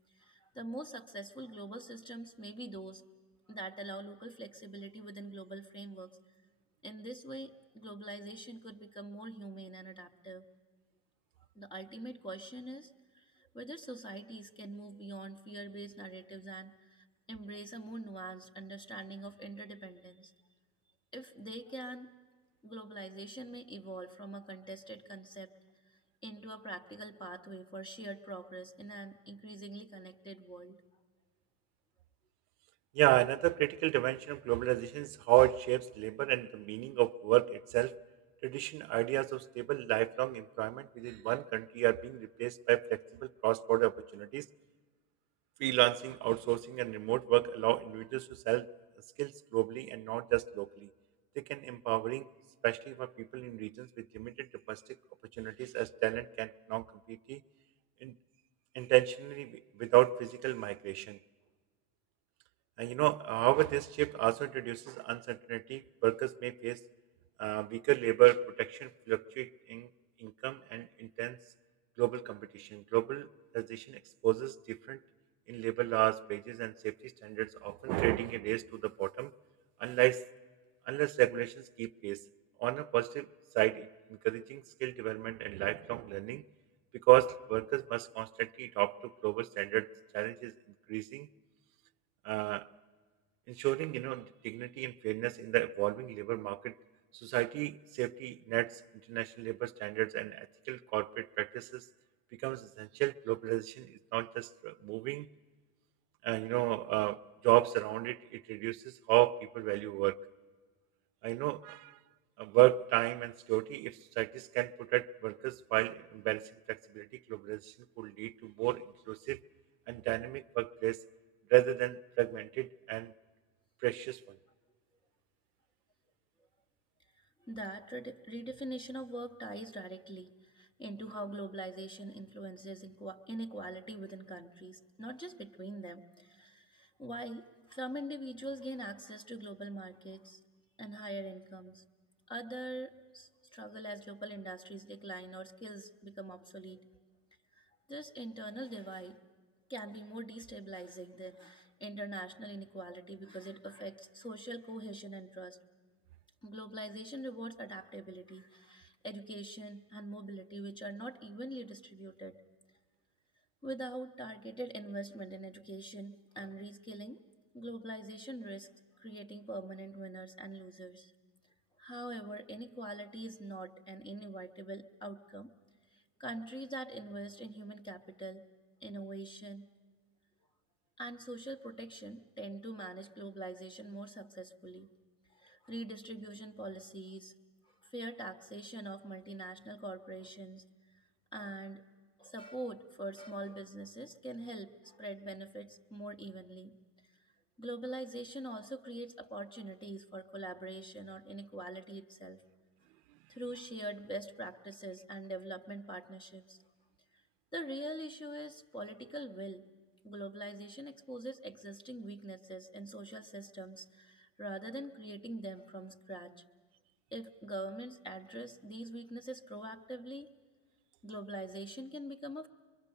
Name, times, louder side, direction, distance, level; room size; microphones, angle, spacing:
voice 1, 0.2-3.0 3.5-6.2 6.8-10.5 11.6-20.3 21.1-22.1 22.6-25.5 26.2-30.8 127.4-140.4 140.8-141.8 142.3-146.8 147.6-149.2 149.7-155.6 156.4-162.4 163.6-167.2 167.5-168.7 169.0-171.1 171.8-175.5 175.9-178.4 178.8-179.7 181.0-184.9 185.3-187.3 187.8-190.6 191.3-191.8 192.2-196.8 197.6-202.4 203.3-206.6 207.5-209.7 210.0-216.4 217.1-220.3 221.0-222.5, right 1 dB, 10° left, 0.7 m, -44 dB
voice 2, 33.0-38.0 38.4-44.5 45.6-48.7 49.2-50.9 51.4-52.3 52.6-54.8 55.4-57.4 58.0-58.1 58.7-61.2 62.8-66.8 67.4-69.9 70.2-71.4 72.0-73.3 73.5-75.0 75.5-79.3 79.8-80.2 80.9-82.2 82.6-83.3 83.5-86.4 87.1-89.9 90.1-90.5 90.9-91.3 92.2-92.7 93.5-96.7 97.1-98.8 99.1-101.8 102.4-105.3 106.2-110.2 111.2-111.9 112.4-119.4 119.9-121.0 121.5-123.1 123.8-124.2, right 19 dB, 70° right, 0.6 m, -32 dB
24.0 x 23.5 x 6.9 m
supercardioid pair, 145°, 47 cm